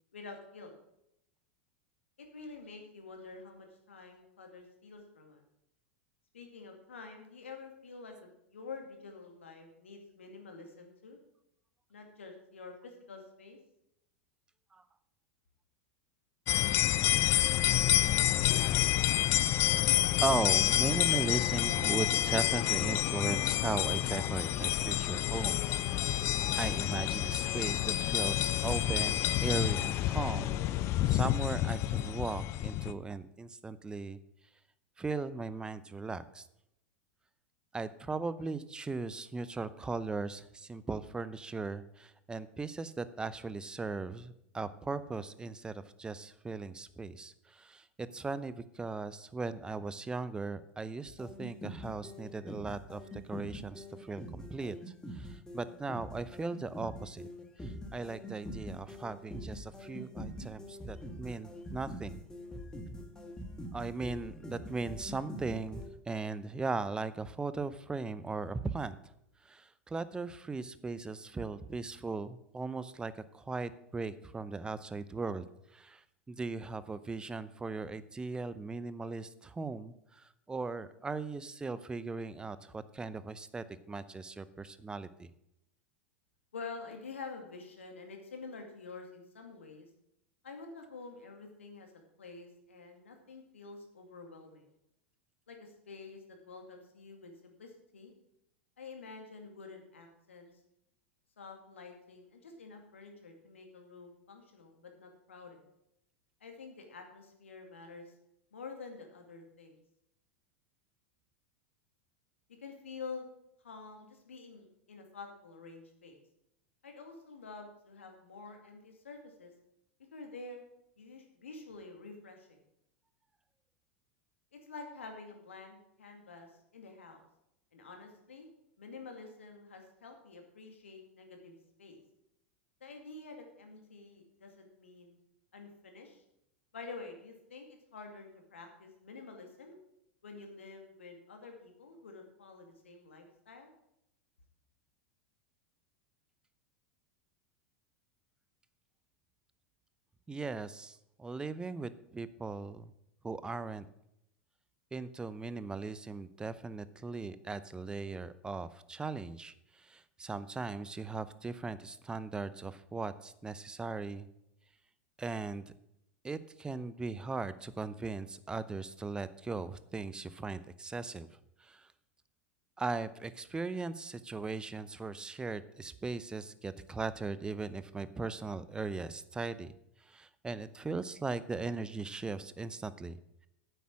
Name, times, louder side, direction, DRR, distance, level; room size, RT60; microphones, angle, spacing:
voice 1, 0.1-0.7 2.2-5.4 6.3-11.2 11.9-13.6 86.5-89.9 90.4-94.7 95.5-98.1 98.8-100.5 101.4-105.6 106.4-108.2 108.5-109.8 112.6-113.3 113.6-116.2 116.8-119.5 120.1-120.7 121.0-122.6 124.5-127.2 127.7-128.5 128.8-132.0 132.8-135.2 135.5-136.2 136.7-139.8 140.2-143.7, left 4 dB, 80° left, 4 dB, 2.2 m, -48 dB
sound 1, 16.5-32.9, left 14 dB, 40° left, 0.6 m, -29 dB
voice 2, 20.2-26.2 26.6-30.6 31.0-34.2 35.0-36.5 37.7-53.0 53.3-54.8 55.1-57.3 57.6-62.2 63.7-69.0 69.4-75.5 75.7-85.3 150.3-152.9 153.2-153.8 154.9-164.3 165.2-165.6 166.2-171.3 171.6-171.9 172.8-179.7 180.1-183.2, right 3 dB, 15° right, 15 dB, 0.7 m, -38 dB
sound 2, 51.1-65.9, equal, 10° left, 1.7 m, -44 dB
9.4 x 8.1 x 6.2 m, 0.80 s
figure-of-eight pair, 90°, 7 cm